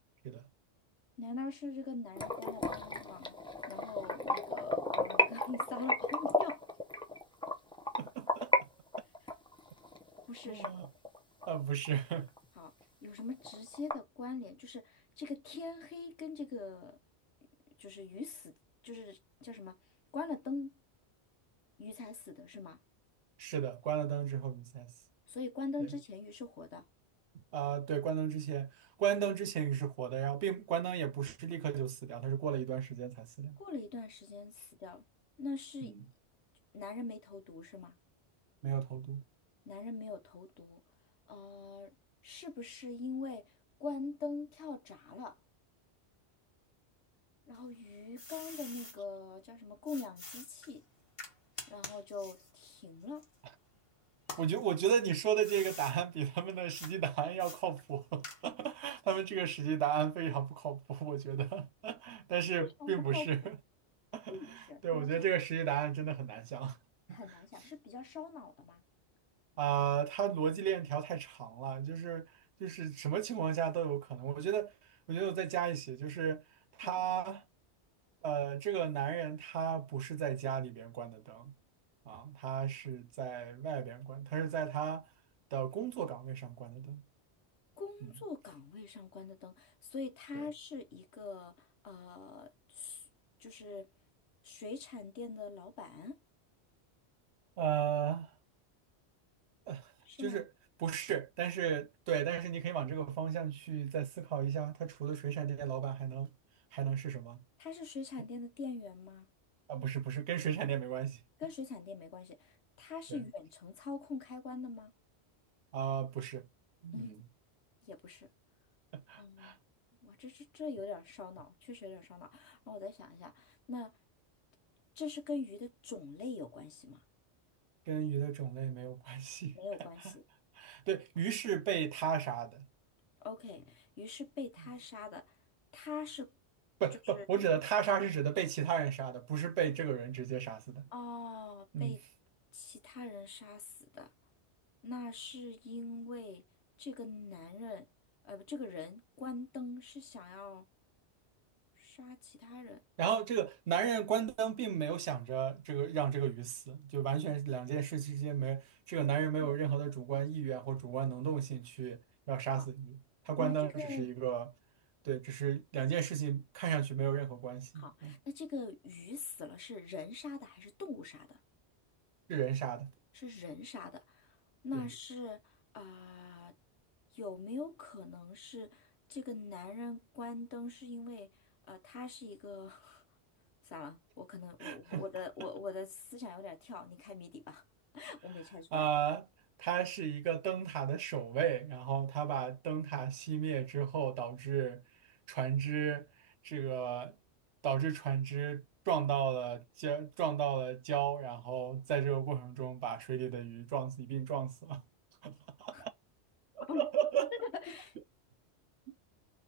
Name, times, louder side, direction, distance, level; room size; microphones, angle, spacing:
voice 1, 1.2-3.4 3.7-6.6 10.3-10.8 12.6-12.7 13.0-17.0 17.8-18.5 18.8-19.8 20.1-20.7 21.8-22.8 25.3-26.8 33.6-35.0 35.4-35.9 36.7-37.9 39.7-40.8 41.3-41.9 42.2-43.5 43.8-45.4 47.5-50.8 51.7-53.2 59.1-59.2 62.6-63.3 64.3-65.3 67.1-68.8 76.8-77.1 87.8-91.5 91.8-93.0 93.4-93.9 94.4-96.2 100.0-100.4 107.6-109.3 111.4-114.9 116.9-117.2 117.8-118.3 119.2-119.6 120.0-123.9 125.0-127.0 129.5-130.2 133.2-135.2 135.7-136.3 137.0-137.5 140.9-142.0 142.5-144.1 144.8-146.4 146.8-147.9 148.2-150.7 151.8-152.8 159.4-159.6 160.1-160.3 162.5-162.6 163.4-164.1 167.7-171.4 173.1-174.3 174.6-176.5 177.1-181.3 181.7-183.0 183.6-187.6 187.9-188.8 205.7-205.8 206.7-206.8 207.4-207.9, left 4 dB, 75° left, 1.2 m, -43 dB
sound 1, 2.2-8.6 8.9-11.5 11.8-11.9 12.4-12.5 12.8-12.9 13.2-13.9, left 1 dB, 5° left, 0.5 m, -33 dB
voice 2, 8.0-8.5 10.5-10.9 11.5-12.3 23.4-24.9 25.8-25.9 27.5-28.7 29.0-33.6 35.8-36.0 38.6-39.2 54.4-63.6 64.1-66.8 67.1-67.2 69.6-72.3 72.6-74.7 75.1-76.4 76.8-77.4 78.2-81.5 82.1-85.1 85.5-87.0 88.0-88.1 97.6-98.3 99.7-99.9 100.2-100.4 100.8-106.3 106.7-107.4 109.7-111.2 113.1-113.2 115.7-116.5 116.8-117.1 118.9-119.5 127.9-129.6 130.0-130.1 130.6-132.7 134.6-134.7 136.8-140.9 141.7-142.0 153.0-162.0 162.3-164.5 165.0-168.2 172.3-172.9 174.7-174.9 184.6-185.0 188.7-189.3 189.6-194.8 195.3-196.1 196.4-197.2 197.6-204.8 205.2-205.9 206.6-207.3 208.9-209.0, right 9 dB, 75° right, 0.9 m, -34 dB
sound 2, 47.5-49.0 49.9-53.8 54.2-56.0 56.7-56.9 57.4-58.7, left 3 dB, 60° left, 1.8 m, -48 dB
4.0 x 2.9 x 4.1 m
omnidirectional pair, 1.1 m